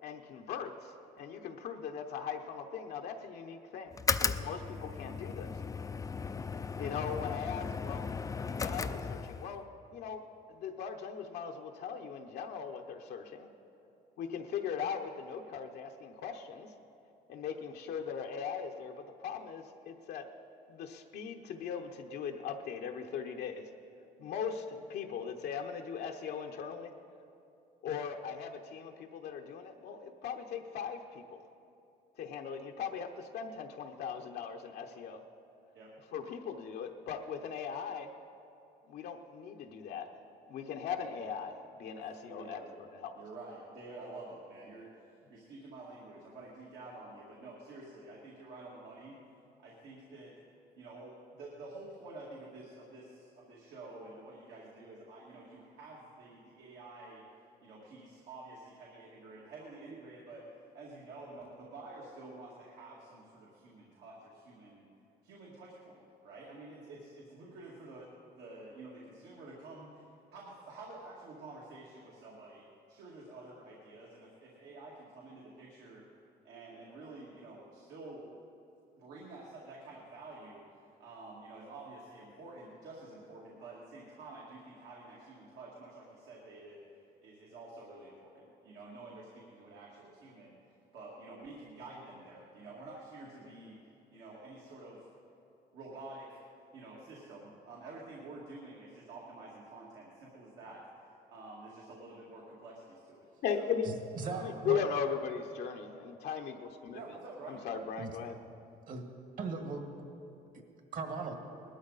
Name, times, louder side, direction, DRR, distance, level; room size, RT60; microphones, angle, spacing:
voice 1, 0.0-5.6 6.8-9.6 9.9-10.2 10.5-13.5 14.2-16.7 17.3-20.3 20.7-23.7 24.2-26.9 27.8-31.4 32.2-35.2 36.1-38.1 38.9-40.1 40.5-42.6 42.9-43.1 103.4-104.0 104.4-107.0 107.5-108.4, left 7 dB, 70° left, 3 dB, 0.9 m, -39 dB
sound 1, 3.9-9.6, left 5 dB, 20° left, 0.4 m, -36 dB
voice 2, 41.9-42.9 43.1-44.9 45.3-49.2 49.6-50.3 50.8-57.2 57.6-60.5 60.7-64.8 65.2-76.0 76.4-78.3 78.9-80.6 81.0-86.8 87.2-90.5 90.9-93.8 94.1-95.1 95.7-96.4 96.7-100.8 101.3-103.7 104.3-104.7 106.9-107.6, right 2 dB, 75° right, -4 dB, 2.3 m, -49 dB
voice 3, 103.9-104.8 108.0-108.1 108.9-109.1 109.4-109.9 110.5-110.6 110.9-111.3, right 4 dB, 55° right, 4 dB, 1.9 m, -38 dB
19.5 x 12.5 x 4.1 m, 2.7 s
cardioid pair, 110°, 17 cm